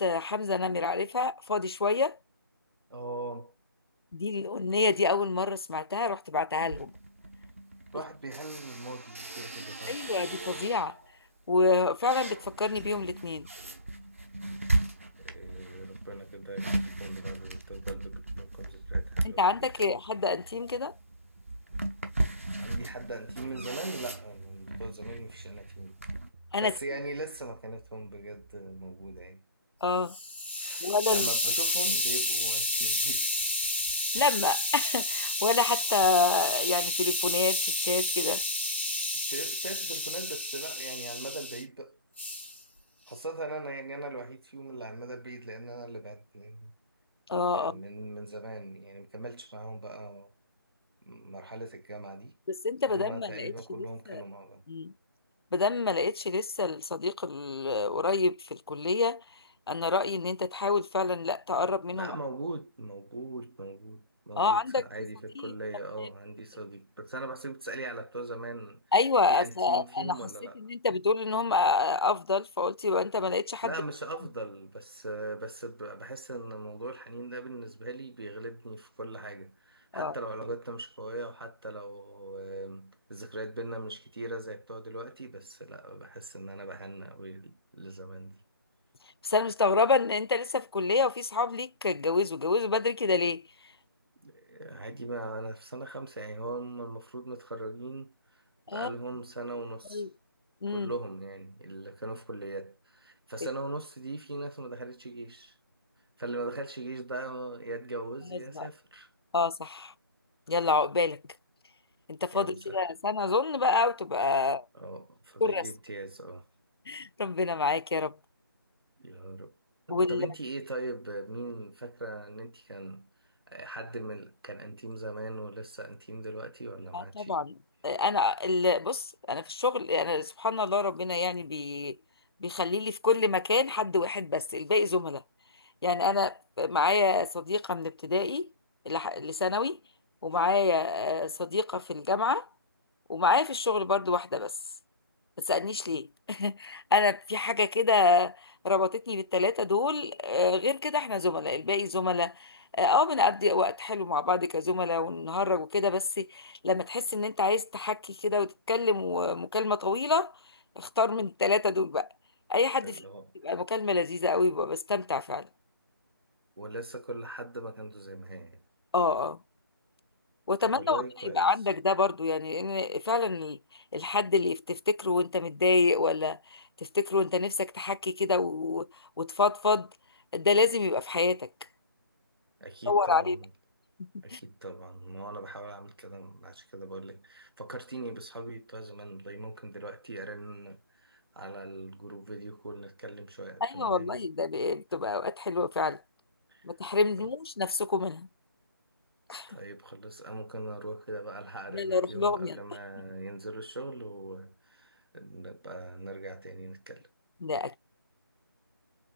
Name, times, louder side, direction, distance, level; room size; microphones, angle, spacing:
voice 1, 0.0-2.2 4.1-6.9 9.9-11.0 11.5-13.5 19.2-20.9 26.5-26.7 29.8-30.2 30.8-31.3 34.1-38.4 47.3-47.8 52.5-54.2 54.7-54.9 55.5-59.2 59.7-62.1 64.4-64.8 65.4-65.5 68.9-70.2 70.6-73.7 79.9-80.1 89.2-93.4 98.7-98.9 99.9-100.1 100.6-100.9 108.5-108.6 109.3-109.9 110.5-111.2 112.1-114.6 115.4-115.7 116.9-118.2 119.9-120.3 126.9-127.5 127.8-132.0 132.4-135.2 135.8-138.5 138.9-139.8 140.2-142.5 143.1-144.5 145.5-160.3 160.8-162.1 162.5-163.0 163.4-165.5 168.9-169.4 170.5-171.0 171.3-173.6 173.9-176.6 176.9-178.9 179.2-179.9 180.3-181.5 182.9-183.4 184.0-184.4 193.6-196.0 196.6-198.3 199.3-199.5 201.7-202.6 207.4-207.8, left 4 dB, 85° left, 0.4 m, -27 dB
voice 2, 2.9-3.5 7.9-10.1 15.2-19.7 22.6-26.0 26.6-29.4 30.5-33.3 39.1-42.0 43.1-46.7 47.5-50.3 51.0-52.4 52.9-54.6 61.9-68.8 69.3-70.6 73.6-88.4 94.2-98.4 98.7-100.1 100.7-105.6 106.2-109.1 112.3-112.8 114.7-116.5 119.0-119.5 119.9-123.1 123.5-127.4 162.8-163.3 166.6-168.6 170.6-171.5 182.6-183.5 184.2-194.3 196.5-196.6 197.2-197.3 199.5-207.1, right 2 dB, 80° right, 1.1 m, -40 dB
sound 1, 6.6-11.1 11.6-26.3, right 2 dB, 35° right, 0.7 m, -36 dB
sound 2, 24.0-29.3, right 2 dB, 55° right, 2.3 m, -51 dB
Hiss, 29.9-41.6 42.2-42.5, left 1 dB, 30° left, 0.4 m, -30 dB
7.2 x 3.0 x 2.3 m
figure-of-eight pair, 175°, 12 cm